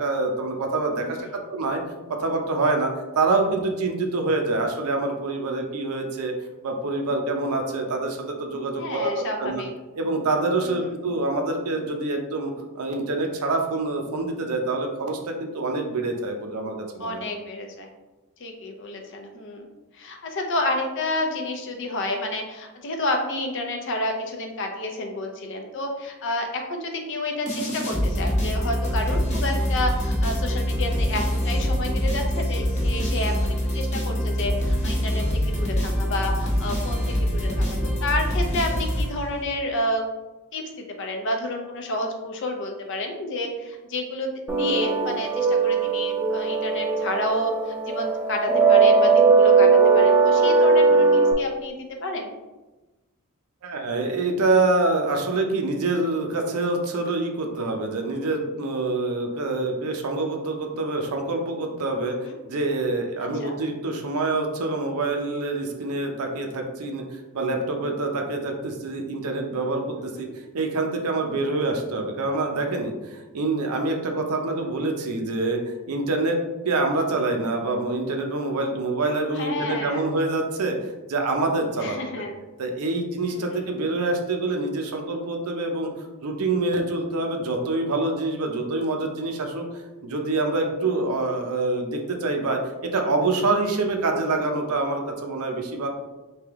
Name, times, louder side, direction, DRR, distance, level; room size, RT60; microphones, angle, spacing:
voice 1, 0.0-1.8 2.2-6.3 6.6-9.1 9.4-9.6 10.0-17.2 53.6-62.1 62.5-70.3 70.5-75.6 75.9-76.4 76.6-80.8 81.1-82.0 82.6-89.7 90.0-95.9, right 2 dB, 80° right, 3 dB, 0.6 m, -26 dB
voice 2, 1.0-1.3 8.8-9.7 10.6-10.9 17.0-17.9 18.4-19.7 19.9-37.7 38.0-40.0 40.5-52.3 62.1-62.4 63.2-63.6 70.0-70.3 79.3-80.1 81.8-82.3 83.3-83.6 91.0-91.1, left 1 dB, 55° left, 3 dB, 0.6 m, -30 dB
sound 1, 27.5-39.6, equal, 30° left, 0.8 m, -25 dB
sound 2, 44.5-51.3, right 4 dB, 10° right, 0.3 m, -19 dB
3.3 x 2.8 x 3.5 m, 1.1 s
head